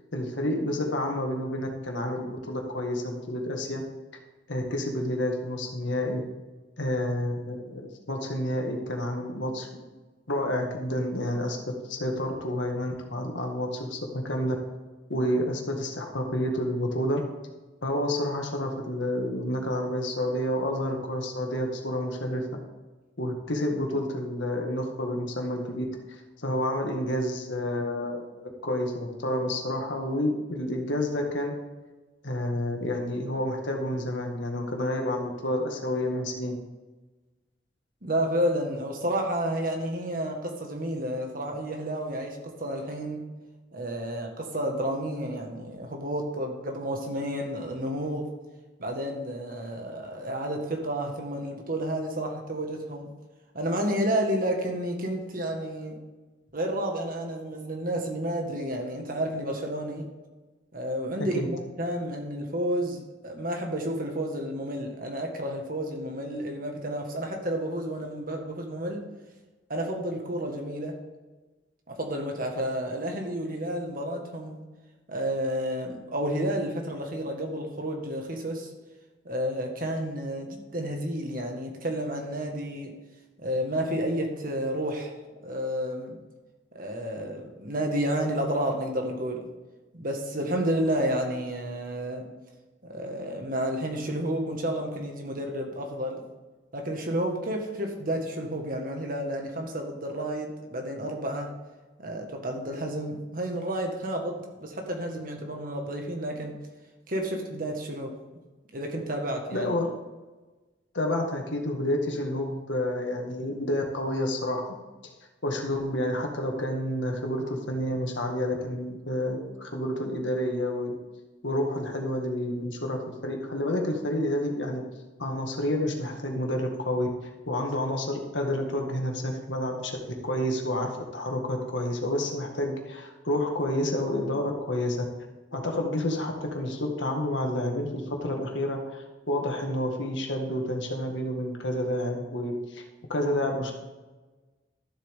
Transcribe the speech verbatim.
الفريق بصفة عامة بيني وبينك كان عامل بطولة كويسة، بطولة آسيا. آه، كسب الهلال في نص النهائي. آه، في ماتش النهائي كان عامل ماتش رائع جدا، يعني أثبت سيطرته وهيمنته على على الماتش بصفة كاملة، وأثبت استحقاقيته للبطولة. فهو الصراحة شرف ال- المملكة العربية السعودية، وأظهر الكرة السعودية بصورة مشرفة، وكسب بطولة ال- النخبة بالمسمى الجديد. فهو عمل إنجاز آه، كويس ومحترم الصراحة، والإنجاز ده كان آه، يعني هو محتاجه من زمان، يعني هو كان غايب عن البطولة الآسيوية من سنين. لا فعلا، والصراحة يعني هي قصة جميلة صراحة. أي أهلاوي يعيش قصة الحين، آه، قصة درامية يعني. هبوط قبل موسمين، نهوض، بعدين آه، إعادة ثقة، ثم البطولة هذه صراحة توجتهم. أنا مع إني هلالي لكني كنت يعني غير راضي. أنا أنا من الناس اللي ما أدري، يعني أنت عارف إني برشلوني، آه، وعندي أكيد. إيمان تام أن الفوز، ما أحب أشوف الفوز الممل. أنا أكره الفوز الممل اللي ما في تنافس. أنا حتى لو بفوز وأنا من- بفوز ممل، أنا أفضل الكورة الجميلة، أفضل المتعة. فالأهلي والهلال مباراتهم، آه، أو الهلال الفترة الأخيرة قبل خروج خيسوس، آه، كان جدا هزيل. يعني يتكلم عن نادي آه، ما في أي روح، آه، آه، نادي يعاني الأضرار نقدر نقول. بس الحمد لله يعني، آه، آه، مع الحين الشلهوب، وإن شاء الله ممكن يجي مدرب أفضل. لكن الشلهوب، كيف شفت بداية الشلهوب يعني مع الهلال؟ يعني خمسة ضد الرايد، بعدين أربعة آه، أتوقع ضد الحزم. هاي الرايد هابط، بس حتى الحزم يعتبر من الضعيفين. لكن كيف شفت بداية الشلهوب إذا كنت تابعت لا، يعني؟ هو تابعت أكيد، وبداية شلهوب آه، يعني بداية قوية الصراحة. وشلوب يعني حتى لو كان خبرته الفنية مش عالية، لكن آه، خبرته الإدارية و- وروحه الحلوة اللي بينشرها في الفريق. خلي بالك الفريق الهلالي يعني عناصريا مش محتاج مدرب قوي، وعنده عناصر قادرة توجه نفسها في الملعب بشكل كويس، وعارفة التحركات كويس. هو بس محتاج روح كويسة وإدارة كويسة. أعتقد جيسوس حتى كان أسلوب تعامله مع اللاعبين في الفترة الأخيرة واضح إن هو في شد وتنشنة بينه وبين كذا لاعب و- وكذا لاعب مش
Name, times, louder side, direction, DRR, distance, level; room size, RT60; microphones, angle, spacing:
voice 1, 0.1-3.8 4.5-6.2 6.8-9.9 10.3-14.6 15.1-17.2 17.8-22.4 23.2-31.5 32.2-36.6 61.4-61.5 109.5-109.9 110.9-114.7 115.4-120.9 121.4-124.8 125.2-127.1 127.5-135.1 135.5-142.8 143.1-143.7, left 1 dB, 75° left, 2 dB, 1.8 m, -29 dB
voice 2, 38.0-43.2 43.7-48.3 48.8-53.1 53.5-56.0 56.5-60.1 60.7-69.0 69.7-71.0 71.9-74.6 75.1-78.7 79.2-82.9 83.4-85.2 85.4-86.2 86.7-89.4 89.9-92.2 92.9-96.2 96.7-101.5 102.0-106.5 107.1-108.1 108.7-109.7, right 1 dB, 50° right, 2 dB, 1.7 m, -31 dB
12.5 x 7.7 x 3.7 m, 1.2 s
head